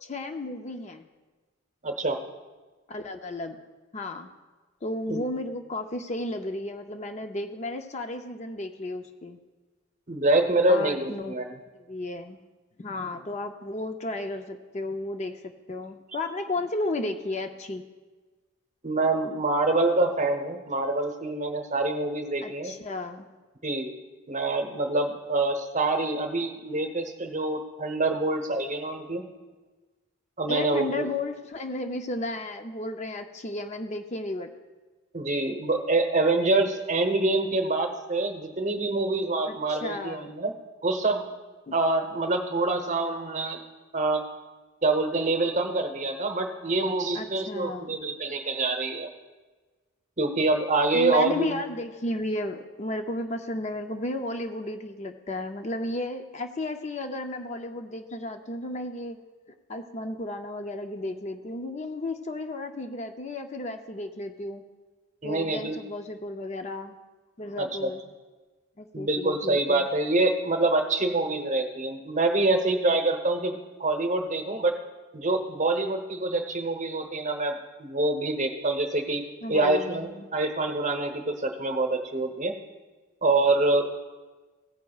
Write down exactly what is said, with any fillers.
छह मूवी हैं अच्छा। अलग अलग। हाँ, तो वो मेरे को काफी सही लग रही है, मतलब मैंने देख मैंने सारे सीजन देख लिए उसके। ब्लैक मिरर नहीं आठ नौ देखी मैंने। सीजन भी है। हाँ, तो आप वो ट्राई कर सकते हो, वो देख सकते हो। तो आपने कौन सी मूवी देखी है अच्छी? मैं मार्वल का फैन हूँ, मार्वल की मैंने सारी मूवीज देखी हैं। अच्छा। जी। मैं मतलब अ, सारी अभी लेटेस्ट जो थंडर बोल्ट्स आई है ना उनकी, अब यार मैंने वो थंडर बोल्ट मैंने भी सुना है, बोल रहे हैं अच्छी है, मैंने देखी नहीं but. Ji. Avengers end game के बाद से जितनी भी मूवीज अच्छा। मार्वल की आई हैं वो सब अ, मतलब थोड़ा सा उन्होंने अ, क्या बोलते हैं लेवल कम कर दिया था, बट ये मूवी फिर अच्छा, से उस लेवल पे लेके जा रही है, क्योंकि अब आगे और मैंने भी भी। यार देखी हुई है। मेरे को भी पसंद है, मेरे को भी हॉलीवुड ही ठीक लगता है, मतलब ये ऐसी ऐसी अगर मैं बॉलीवुड देखना चाहती हूँ तो मैं ये आयुष्मान खुराना वगैरह की देख लेती हूँ, क्योंकि इनकी स्टोरी थोड़ा ठीक रहती है, या फिर वैसी देख लेती हूँ वो नहीं नहीं गैंग्स बिल, ऑफ वासेपुर वगैरह, अच्छा मिर्जापुर, अच्छा। ऐसी ऐसी बिल्कुल देख सही लेती हूँ। बात है, ये मतलब अच्छी मूवीज रहती हैं। मैं भी ऐसे ही ट्राई करता हूँ कि हॉलीवुड देखूं, बट जो बॉलीवुड की कुछ अच्छी मूवीज होती है ना, मैं वो भी देखता हूँ, जैसे कि ये वही। आयुष्मान आयुष्मान खुराना की तो सच में बहुत अच्छी होती है। और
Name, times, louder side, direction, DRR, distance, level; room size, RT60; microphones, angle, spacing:
voice 1, 0.0-1.0 2.9-3.6 3.9-4.3 4.8-9.4 10.7-11.4 11.9-12.4 12.8-15.4 15.7-17.8 22.4-23.3 30.5-34.5 39.5-40.3 41.7-41.8 47.1-48.0 50.9-59.2 59.7-64.6 65.2-67.0 67.4-68.0 68.8-69.9 79.4-80.3, left 2 dB, 30° left, 6 dB, 0.5 m, -33 dB
voice 2, 1.8-2.2 5.1-5.3 10.1-11.4 18.8-22.7 23.6-23.9 24.3-29.2 30.4-31.1 35.1-40.5 40.8-41.3 41.7-43.6 43.9-44.2 44.8-49.1 50.2-51.6 65.2-65.8 67.6-67.9 68.9-74.7 75.1-82.5 83.2-83.8, right 2 dB, 35° right, 5 dB, 0.9 m, -26 dB
16.5 x 9.4 x 2.4 m, 1.3 s
head